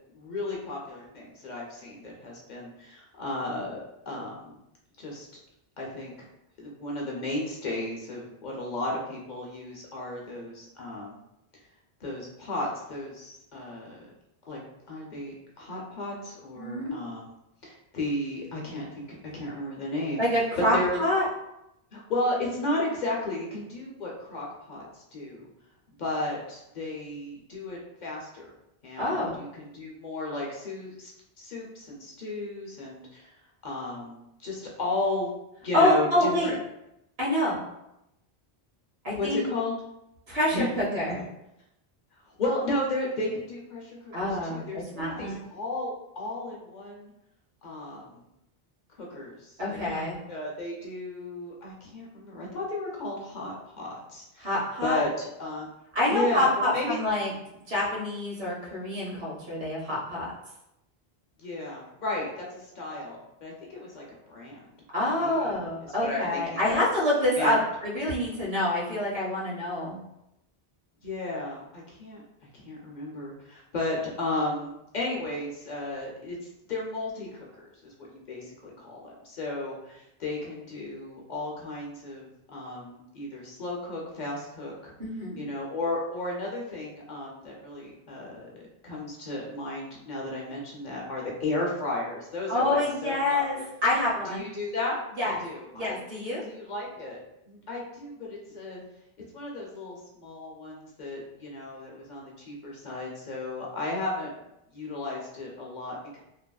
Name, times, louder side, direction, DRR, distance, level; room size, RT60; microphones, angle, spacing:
voice 1, 0.1-4.6 5.0-5.3 5.8-6.1 6.6-11.2 12.0-14.1 14.5-14.6 14.9-17.3 17.6-21.0 21.9-25.5 26.0-28.5 28.8-33.3 33.6-35.3 35.6-36.5 39.2-39.7 40.5-41.2 42.4-47.1 47.6-48.2 49.0-54.5 54.8-55.7 56.1-57.0 61.4-64.6 65.2-65.6 66.0-66.8 67.3-67.6 71.0-72.2 72.5-76.4 76.7-84.9 85.4-93.6 94.3-96.0 96.4-97.2 97.5-98.8 99.3-104.3 104.7-106.2, left 2 dB, 55° left, -2 dB, 0.6 m, -34 dB
voice 2, 16.5-16.9 20.2-21.3 29.0-29.3 35.7-36.5 37.2-37.6 39.0-39.4 40.3-41.2 44.1-45.5 49.6-50.2 54.4-55.0 55.9-57.3 57.7-60.3 64.9-69.9 85.0-85.4 92.5-94.4 95.2-95.4 95.7-96.4, left 1 dB, 90° right, -5 dB, 1.2 m, -27 dB
2.7 x 2.4 x 2.2 m, 0.85 s
omnidirectional pair, 1.0 m